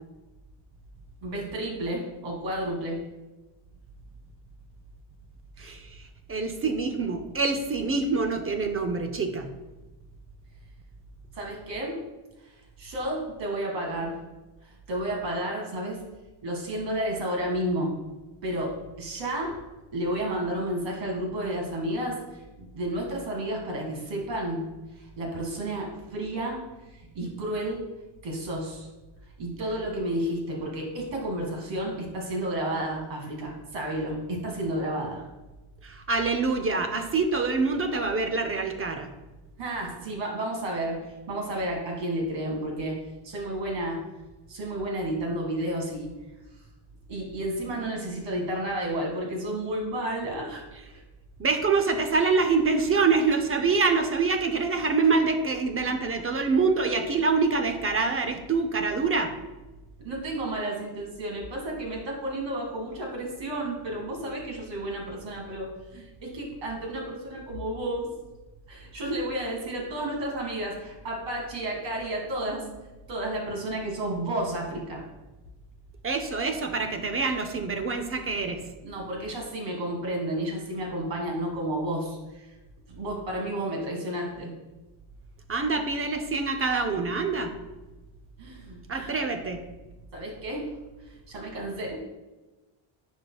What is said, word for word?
¿Ves triple o cuádruple? El cinismo, el cinismo no tiene nombre, chica. ¿Sabes qué? Yo te voy a pagar. Te voy a pagar, ¿sabes? Los cien dólares ahora mismo. Pero ya le voy a mandar un mensaje al grupo de las amigas, de nuestras amigas, para que sepan la persona fría y cruel que sos. Y todo lo que me dijiste, porque esta conversación está siendo grabada, África, sábelo, está siendo grabada. Aleluya, así todo el mundo te va a ver la real cara. Ah, sí, va, vamos a ver, vamos a ver a, a quién le creen, porque soy muy buena, soy muy buena editando videos y, y, y encima no necesito editar nada igual, porque soy muy mala. ¿Ves cómo se te salen las intenciones? Lo sabía, lo sabía que quieres dejarme mal de, que, delante de todo el mundo y aquí la única descarada eres tú, cara dura. No tengo malas intenciones, pasa que me estás poniendo bajo mucha presión, pero vos sabés que yo soy buena persona, pero es que ante una persona como vos, yo le voy a decir a todas nuestras amigas, a Pachi, a Cari, a todas, todas la persona que sos vos, África. Eso, eso, para que te vean lo sinvergüenza que eres. No, porque ellas sí me comprenden, ellas sí me acompañan, no como vos. Vos, para mí, vos me traicionaste. Anda, pídele cien a cada una, anda. Atrévete. ¿Sabés qué? Ya me cansé.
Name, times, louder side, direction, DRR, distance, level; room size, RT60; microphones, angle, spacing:
voice 1, 1.2-3.0 5.6-5.7 11.3-12.0 12.4-14.2 14.6-16.0 16.4-17.9 18.4-19.6 19.9-24.6 24.9-26.6 26.9-27.8 28.2-28.9 29.4-35.2 39.6-43.0 43.2-44.0 44.5-46.1 46.6-46.7 47.1-50.6 50.9-51.0 60.0-68.1 68.7-72.7 73.1-75.0 78.8-82.5 82.9-84.5 88.4-89.1 90.1-90.7 91.0-92.0, right 1 dB, 60° right, 0 dB, 2.1 m, -31 dB
voice 2, 5.6-9.5 35.8-39.2 51.4-59.4 76.0-78.7 85.5-87.5 88.9-89.7, right 4 dB, 30° right, 6 dB, 0.6 m, -25 dB
10.0 x 5.2 x 2.3 m, 1.1 s
cardioid pair, 145°, 48 cm